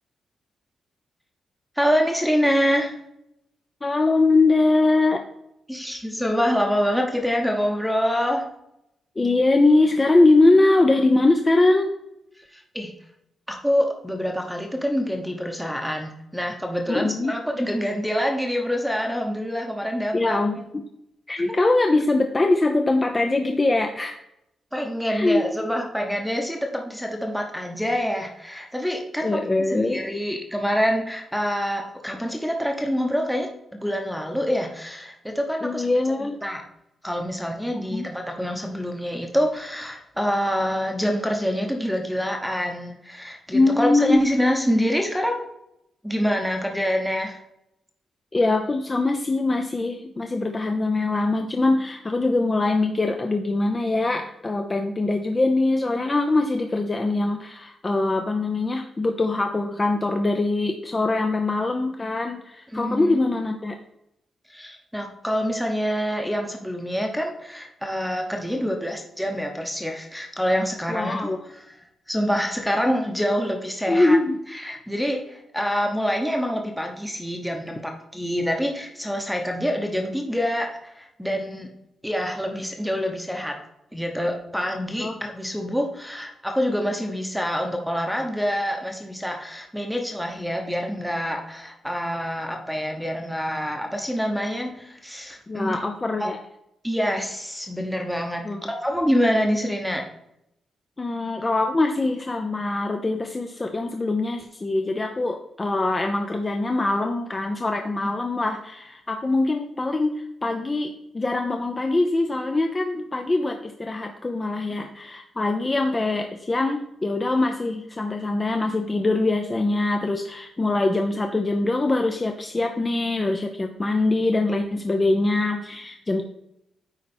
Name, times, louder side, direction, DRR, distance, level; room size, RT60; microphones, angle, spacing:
voice 1, 1.8-3.0 5.7-8.5 12.5-12.9 13.5-20.4 21.5-21.6 24.7-35.9 36.2-36.6 37.0-45.5 46.0-47.4 62.7-63.2 64.5-71.2 72.1-74.2 74.5-81.7 82.0-83.6 83.9-95.8 96.2-96.3 96.8-98.4 98.7-100.0 108.0-108.1, equal, ahead, 2 dB, 0.9 m, -26 dB
voice 2, 3.8-5.2 9.2-11.9 16.9-17.4 20.1-20.8 21.3-24.2 25.1-25.5 29.2-30.0 35.6-36.4 37.7-38.1 43.5-44.3 48.3-63.8 70.9-71.4 73.9-74.4 85.0-85.2 95.5-96.4 98.4-98.6 101.0-126.2, left 2 dB, 20° left, 4 dB, 0.5 m, -22 dB
9.7 x 4.2 x 4.2 m, 0.81 s
wide cardioid pair, 155°, 0 cm